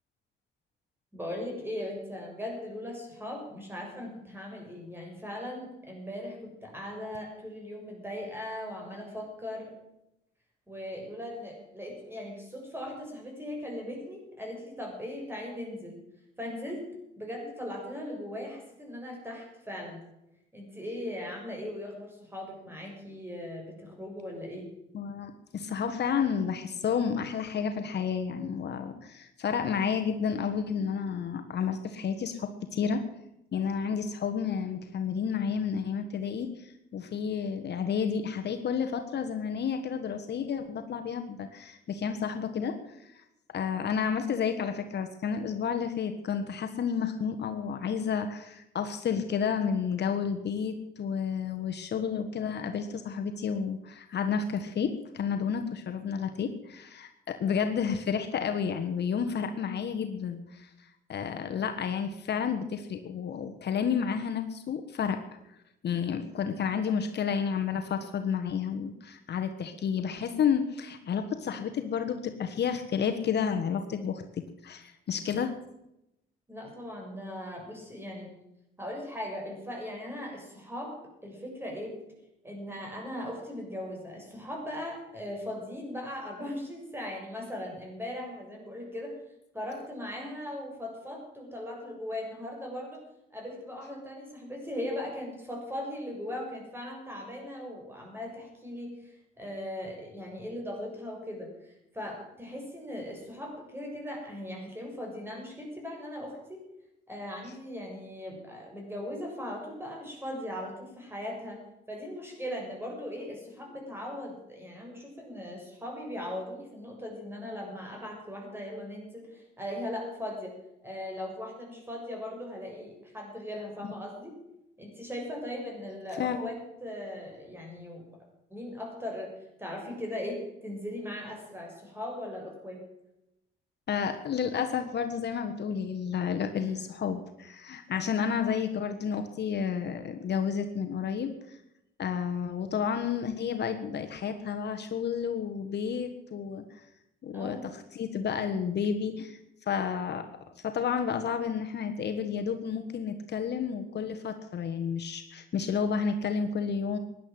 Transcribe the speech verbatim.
باقول لِك إيه، أنتِ أنا بجد لولا الصحاب مش عارفة أنا كنت هاعمل إيه، يعني فعلًا امبارح كنت قاعدة طول اليوم متضايقة وعمّالة أفكّر، ولولا إن لقيت يعني بالصدفة واحدة صاحبتي هي كلمتني قالت لي: "طَب إيه تعالي ننزل." فنزلت بجد طلّعت لها اللي جوايا، حسيت إن أنا ارتحت فعلًا. أنتِ إيه عاملة إيه وإيه أخبار صحابِك معاكِ، بتخرجوا والّا إيه؟ هو الصحاب فعلا بحسهم احلى حاجه في الحياه يعني. هو فرق معايا جدا قوي ان انا عملت في حياتي صحاب كتيره. يعني انا عندي صحاب م- مكملين معايا من ايام ابتدائي وفي اعدادي. هتلاقي كل فتره زمنيه كده دراسيه بطلع بيها ب- بكام صاحبه كده. آه، انا عملت زيك على فكره، بس كان الاسبوع اللي فات كنت حاسه اني مخنوقه وعايزه افصل كده من جو البيت و- والشغل وكده. قابلت صاحبتي وقعدنا في كافيه، كلنا دونت وشربنا لاتيه. بجد فرحت قوي يعني، ويوم فرق معايا جدا. آه لا يعني فعلا بتفرق، و- وكلامي معاها نفسه فرق. يعني كنت كان عندي مشكلة يعني عمالة أفضفض معاها وقعدت تحكي لي. بحس إن علاقة صاحبتك برضو بتبقى فيها اختلاف كده عن علاقتك بأختك، مش كده؟ لأ طبعًا، ده بُصّي يعني هاقول لِك حاجة، الف يعني أنا الصحاب الفكرة إيه، إن أنا أختي متجوّزة، الصحاب بقى آآ فاضيين بقى أربعة وعشرين ساعة، يعني مثلًا امبارح زي ما باقول لِك كده خرجت معاها وفضفضت وطلّعت اللي جوايا، النهارده برضه قابلت بقى واحدة تانية صاحبتي هي بقى كانت بتفضفض لي اللي جواها وكانت فعلًا تعبانة وعمّالة تحكي لي آآ يعني إيه اللي ضاغطها وكده. فتحسي إن الصحاب كده، كده يعني هتلاقيهم فاضيين، أنا مشكلتي بقى إن أنا أختي آآ عندي يعني ب متجوّزة، فعلى طول بقى مش فاضية، على طول في حياتها، فدي المشكلة إن برضه إيه، الصحاب بتعوّض يعني أنا باشوف إن صحابي بيعوّضوني في النقطة دي، إن أنا لمّا أبعت لواحدة يالّا ننزل، ألاقيها لأ فاضية، آآ لو واحدة مش فاضية برضه هالاقي حد غيرها، فاهمة قصدي؟ أنتِ شايفة طيب إن فعلا. الأخوات آه، يعني و مين أكتر تعرفي كده إيه، تنزلي معاه أسرع، الصحاب والّا الأخوات؟ آه للأسف برضو زي ما بتقولي ال- ال- الصحاب. عشان أنا زيك برضو إن أختي آه، اتجوزت من قريب. آه وطبعا هي بقت بقت حياتها بقى شغل وبيت و... آه. وتخطيط بقى البيبي. ف... فطبعا بقى صعب ان احنا نتقابل، يا دوب ممكن نتكلم وكل فترة يعني، مش مش اللي هو بقى هنتكلم كل يوم.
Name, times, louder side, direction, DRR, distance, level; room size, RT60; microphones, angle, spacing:
voice 1, 1.1-9.7 10.7-16.0 16.4-16.8 17.2-20.0 20.5-24.7 66.7-66.8 76.5-78.3 78.8-82.0 82.4-89.1 89.5-93.0 93.3-106.6 107.1-111.6 111.9-120.5 120.8-124.3 124.8-128.1 128.5-129.3 129.6-132.8 136.6-136.8 137.9-138.1 147.3-147.6, left 1 dB, 10° right, 0 dB, 7.2 m, -39 dB
voice 2, 24.9-33.0 33.5-42.8 43.1-43.2 43.5-60.7 61.1-65.2 65.8-74.2 74.6-75.5 123.8-123.9 126.2-126.5 133.9-141.3 142.0-146.6 147.2-149.4 149.7-150.2 150.6-157.0, left 7 dB, 60° left, 6 dB, 1.4 m, -31 dB
16.5 x 10.5 x 7.8 m, 0.86 s
cardioid pair, 90°, 20 cm